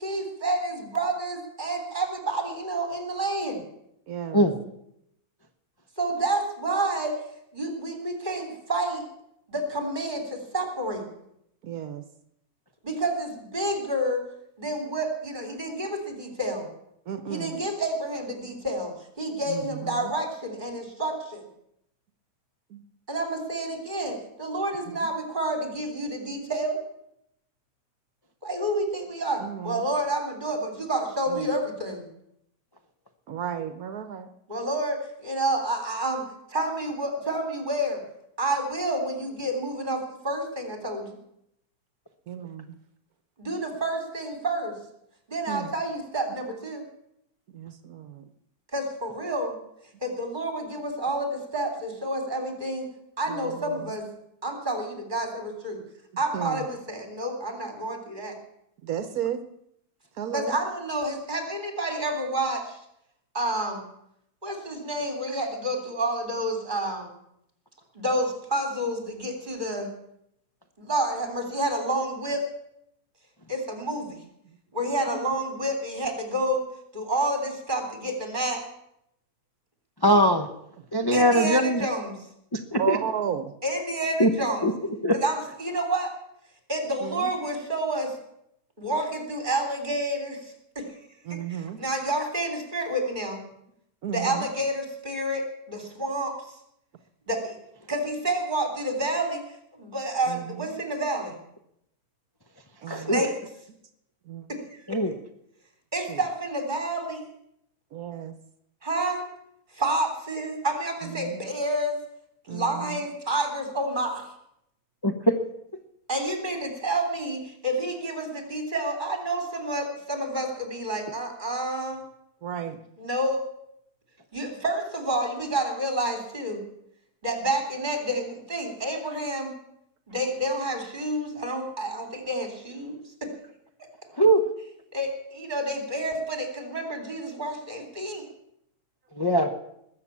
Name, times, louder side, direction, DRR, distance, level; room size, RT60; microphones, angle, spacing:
voice 1, 0.0-3.6 6.0-7.1 7.5-9.0 9.5-11.0 12.8-14.2 14.6-16.7 17.3-21.4 23.1-26.8 28.4-32.1 34.5-36.2 36.5-38.0 38.4-41.1 43.4-44.7 45.3-46.8 48.7-49.6 50.0-52.9 53.2-54.0 54.4-55.8 56.2-58.3 60.3-62.8 63.3-63.8 64.4-67.1 67.9-69.9 70.8-72.4 73.5-74.2 74.7-76.6 76.9-78.6 81.1-82.1 83.6-84.7 85.1-86.1 86.7-88.1 88.8-90.4 90.7-90.8 91.5-93.4 94.1-96.3 97.3-97.5 97.9-99.4 99.7-101.3 102.9-103.3 104.5-104.6 104.9-105.0 105.9-107.2 108.8-109.2 109.7-112.0 112.5-114.3 116.1-122.0 123.0-123.4 124.3-126.6 127.2-129.5 130.1-133.0 133.2-133.3 134.9-138.2, right 1 dB, 30° right, 4 dB, 3.3 m, -29 dB
voice 2, 4.1-4.5 11.6-12.0 17.1-17.6 19.5-20.1 22.7-22.8 24.9-25.1 29.4-29.9 31.3-31.5 33.3-34.3 42.3-42.7 45.5-45.7 47.5-48.3 53.3-53.8 56.3-56.7 58.8-59.4 60.2-60.6 74.0-74.2 75.1-75.2 82.8-83.5 87.0-87.3 91.2-91.8 94.0-94.5 100.3-100.8 102.8-103.2 104.3-104.5 105.9-106.2 107.9-108.3 111.0-111.4 112.5-113.0 122.4-122.8, right 9 dB, 70° right, 10 dB, 1.3 m, -34 dB
voice 3, 80.0-80.5 80.9-81.8 82.5-83.0 84.2-84.3 84.6-84.7 85.0-85.2 102.9-103.3 104.9-105.1 115.0-115.3 134.2-134.4 139.2-139.5, right 1 dB, 20° left, 3 dB, 0.8 m, -21 dB
20.0 x 6.9 x 8.5 m, 0.77 s
omnidirectional pair, 1.6 m